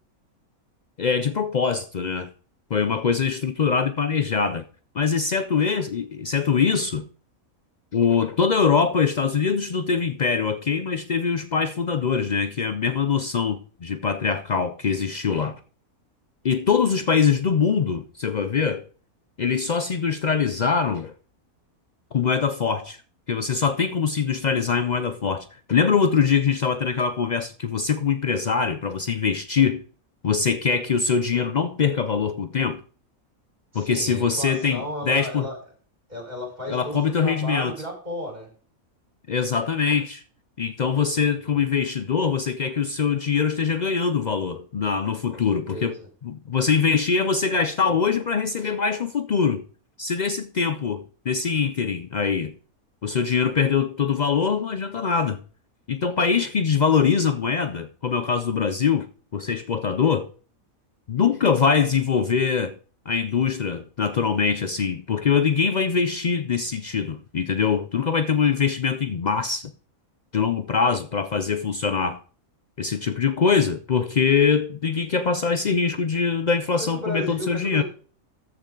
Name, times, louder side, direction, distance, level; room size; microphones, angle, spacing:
voice 1, 1.0-2.3 2.7-4.6 4.9-7.1 7.9-15.6 16.4-18.9 19.4-21.1 22.1-23.0 23.3-29.8 30.2-32.8 33.7-35.5 36.7-37.7 39.3-40.2 40.6-46.0 46.2-49.6 50.0-52.5 53.0-55.4 55.9-59.1 59.3-60.3 61.1-62.8 63.1-69.7 70.3-72.2 72.8-77.8, left 6 dB, 85° left, 0.3 m, -23 dB
voice 2, 33.7-35.6 36.1-38.5 41.4-41.5 42.2-42.4 45.5-46.1 76.8-77.8, left 1 dB, 30° right, 5.2 m, -33 dB
14.0 x 7.7 x 3.8 m
omnidirectional pair, 1.5 m